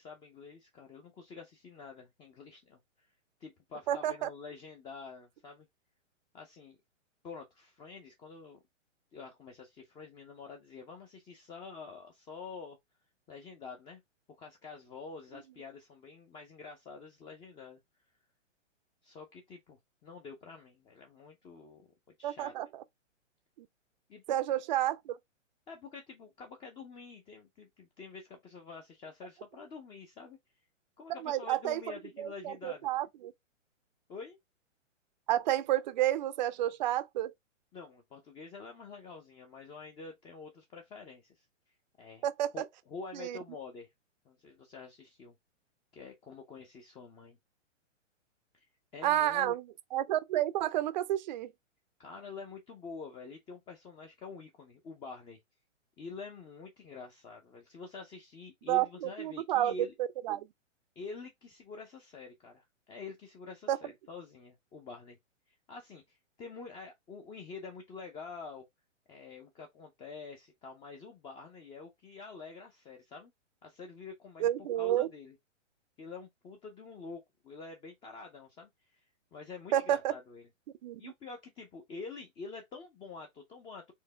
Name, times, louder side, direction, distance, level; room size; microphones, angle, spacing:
voice 1, 0.0-2.8 3.4-5.7 6.3-6.8 7.2-8.6 9.1-12.8 13.3-14.0 14.3-17.8 19.0-21.9 22.2-22.5 24.1-24.2 25.7-30.4 31.0-32.9 34.1-34.4 37.7-41.4 42.0-42.2 42.5-43.9 44.3-45.4 45.9-47.4 48.5-48.7 48.9-49.5 52.0-55.4 56.0-59.9 61.0-65.2 65.5-68.6 69.1-73.3 73.6-75.3 76.0-79.0 79.3-80.5 81.0-83.9, left 4 dB, 10° left, 0.5 m, -47 dB
voice 2, 3.9-4.3 22.2-22.8 24.3-25.2 31.2-31.8 32.2-33.3 35.3-37.3 42.2-42.5 43.1-43.4 49.0-49.6 49.9-51.5 58.7-59.7 60.0-60.5 63.7-63.8 74.4-75.1 79.7-80.1 80.8-81.1, right 13 dB, 35° right, 0.5 m, -30 dB
4.5 x 2.7 x 3.2 m
hypercardioid pair, 130°, 38 cm